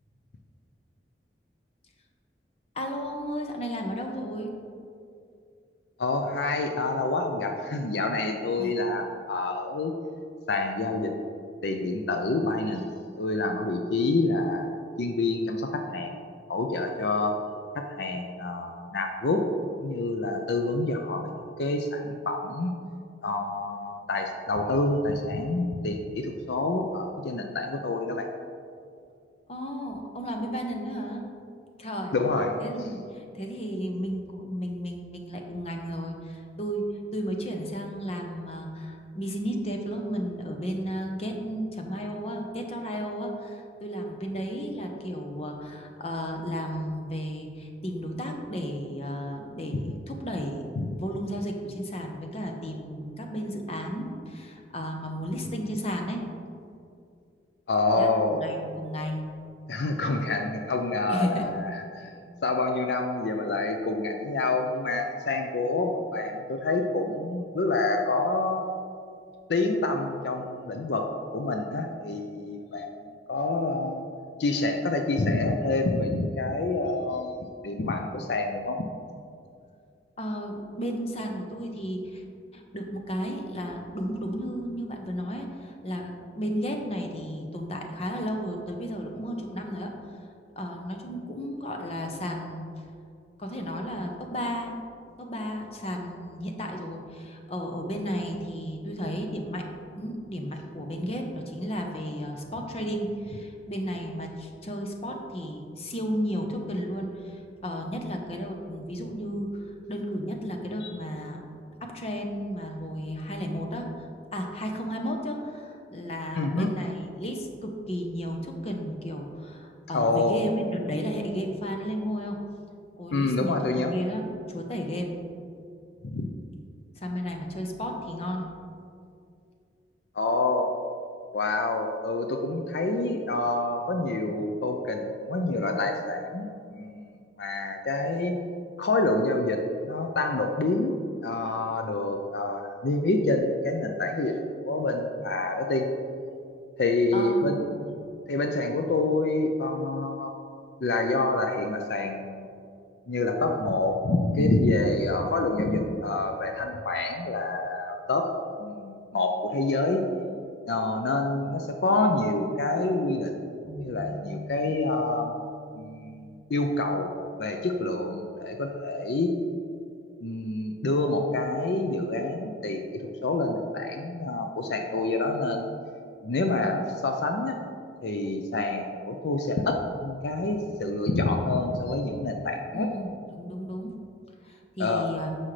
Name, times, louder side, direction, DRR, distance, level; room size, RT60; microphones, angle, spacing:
voice 1, 2.7-4.5 8.6-8.7 29.5-31.2 31.8-32.1 32.6-50.7 50.9-56.2 58.0-59.3 61.1-61.5 80.2-82.2 82.5-89.9 90.6-92.7 93.4-94.8 95.2-99.7 99.9-111.4 111.8-113.9 114.3-122.4 123.0-125.2 127.0-128.5 147.1-148.0 182.7-183.9 184.4-185.3, equal, 35° left, 3 dB, 0.9 m, -33 dB
voice 2, 6.0-10.0 10.5-11.1 11.6-12.9 13.2-16.1 16.5-17.4 17.7-19.4 19.7-22.7 23.2-28.3 32.1-32.6 50.8-50.9 57.7-58.4 59.7-62.1 62.4-68.7 69.5-72.9 73.3-74.0 74.4-77.3 77.6-78.9 110.8-110.9 116.3-116.7 119.9-120.4 123.1-123.9 126.1-126.3 130.1-130.7 131.3-138.3 138.8-141.0 141.2-145.9 146.8-147.6 148.3-150.4 150.8-152.5 153.1-158.3 158.6-160.0 160.7-165.3 165.8-167.1 167.4-169.3 170.2-175.7 176.2-177.6 178.0-182.9 184.8-185.1, left 2 dB, 70° left, 4 dB, 0.5 m, -27 dB
sound 1, 163.6-167.9, equal, 70° right, 1.0 m, -44 dB
9.6 x 6.4 x 3.2 m, 2.4 s
head